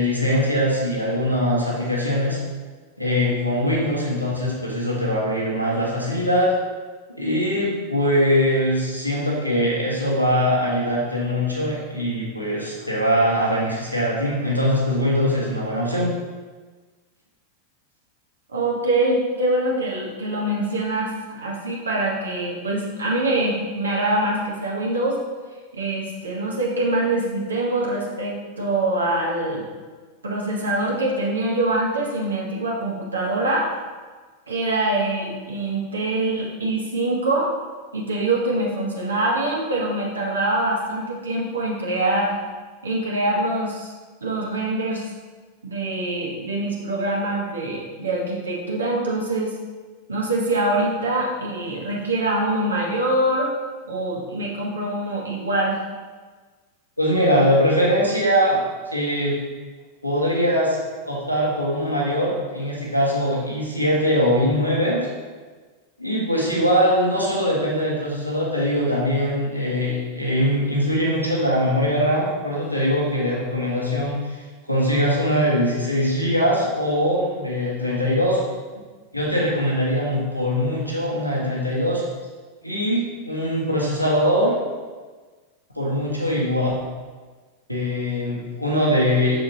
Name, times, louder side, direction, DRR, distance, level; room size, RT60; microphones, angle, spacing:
voice 1, 0.0-2.4 3.0-6.5 7.2-16.1 57.0-58.6 58.9-59.3 60.0-60.8 61.0-65.0 66.0-74.4 74.7-78.4 79.1-82.0 82.6-84.6 85.7-86.7 87.7-89.4, equal, 90° left, -4 dB, 1.6 m, -22 dB
voice 2, 18.5-25.2 25.7-29.6 30.2-33.7 34.5-37.5 37.9-42.4 42.8-43.9 44.2-45.0 45.6-49.5 50.1-53.5 53.8-55.8, right 2 dB, 75° right, -3 dB, 1.4 m, -24 dB
6.5 x 6.1 x 2.8 m, 1.4 s
figure-of-eight pair, 90°, 0 cm